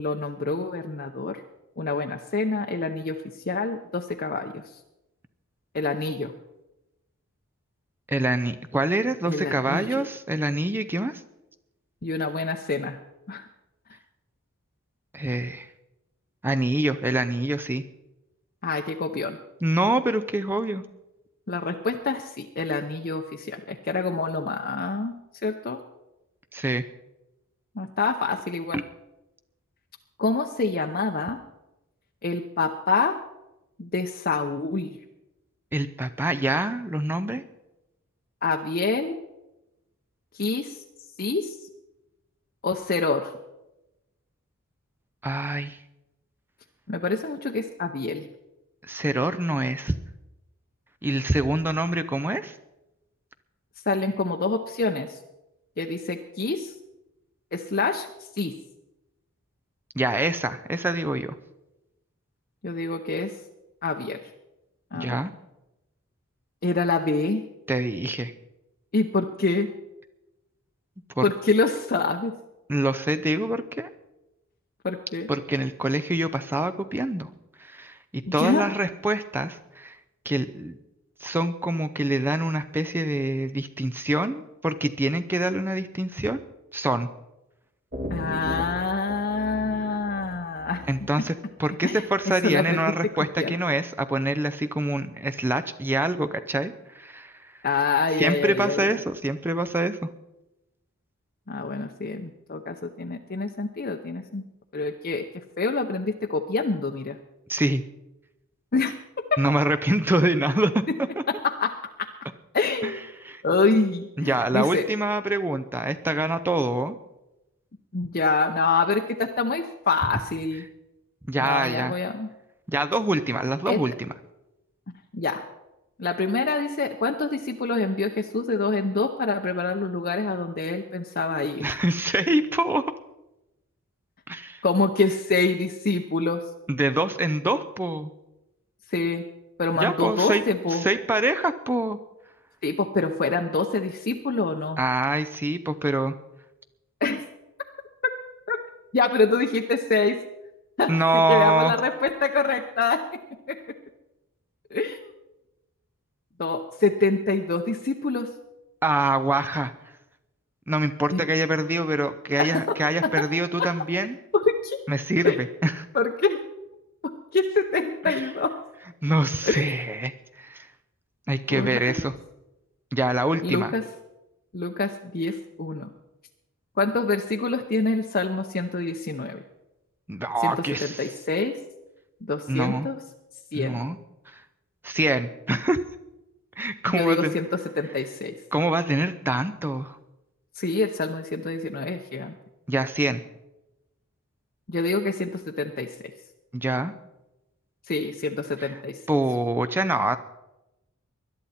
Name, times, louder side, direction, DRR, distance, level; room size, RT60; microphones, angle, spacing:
voice 1, 0.0-1.4 1.8-4.6 5.7-6.3 9.2-10.1 12.0-13.0 13.3-13.5 18.6-19.4 21.5-25.2 25.4-25.8 27.8-28.8 30.2-31.4 32.2-33.2 33.8-34.9 38.4-39.2 40.3-40.8 41.2-41.6 42.6-43.4 46.9-48.3 53.9-55.2 55.8-56.7 57.5-58.1 58.4-58.5 62.6-63.3 63.8-64.2 64.9-65.2 66.6-67.4 68.9-69.7 71.2-72.3 74.8-75.3 78.3-78.6 88.1-90.8 91.8-92.0 92.4-92.9 93.4-93.5 97.6-98.9 101.5-104.4 104.7-105.2 105.6-107.2 108.7-109.4 111.3-112.1 112.5-113.1 113.4-114.8 117.9-120.6 121.4-122.3 123.7-123.8 125.1-125.4 126.0-131.7 134.6-136.4 138.9-139.2 139.6-140.8 142.6-144.8 147.0-147.2 148.5-148.6 148.9-150.2 150.8-150.9 151.3-153.0 153.5-153.6 154.7-155.1 156.4-158.3 161.1-161.2 162.4-162.8 163.0-163.1 163.6-163.7 164.3-164.8 165.2-165.4 165.9-166.4 167.0-168.5 169.4-169.7 171.5-171.9 173.4-173.8 174.5-175.9 176.8-179.4 180.4-180.5 180.8-181.6 182.3-183.0 183.5-183.8 186.9-187.5 187.8-188.3 190.5-192.3 194.7-196.0 197.9-199.0, left 4 dB, 45° left, 4 dB, 0.7 m, -26 dB
voice 2, 8.1-11.2 15.1-15.7 16.4-17.8 19.6-20.8 26.5-26.8 28.7-28.8 35.7-37.4 45.2-45.8 48.8-49.9 51.0-52.6 60.0-61.3 64.9-65.3 67.7-68.3 71.2-71.3 72.7-73.9 75.3-77.3 77.6-80.0 80.3-80.8 81.2-86.4 86.7-87.1 90.9-91.3 91.6-97.4 98.2-100.1 107.5-107.8 109.4-110.8 111.2-111.3 112.8-113.4 114.2-117.0 121.3-121.9 122.7-124.1 131.6-132.8 134.3-134.6 136.7-138.1 139.8-140.4 140.7-142.0 144.8-146.1 150.9-151.7 158.8-159.7 160.7-164.2 164.9-165.7 168.1-168.2 169.0-170.7 171.3-172.1 172.9-173.7 180.1-181.1 182.5-182.9 183.5-184.0 184.3-184.4 184.8-185.8 186.6-187.3 188.5-190.0 192.7-193.2 196.5-196.9 198.6-198.7 199.1-200.2, right 1 dB, 10° right, 11 dB, 0.6 m, -25 dB
sound 1, 87.9-91.5, left 1 dB, 50° right, 3.4 m, -36 dB
20.5 x 11.5 x 4.3 m, 0.94 s
head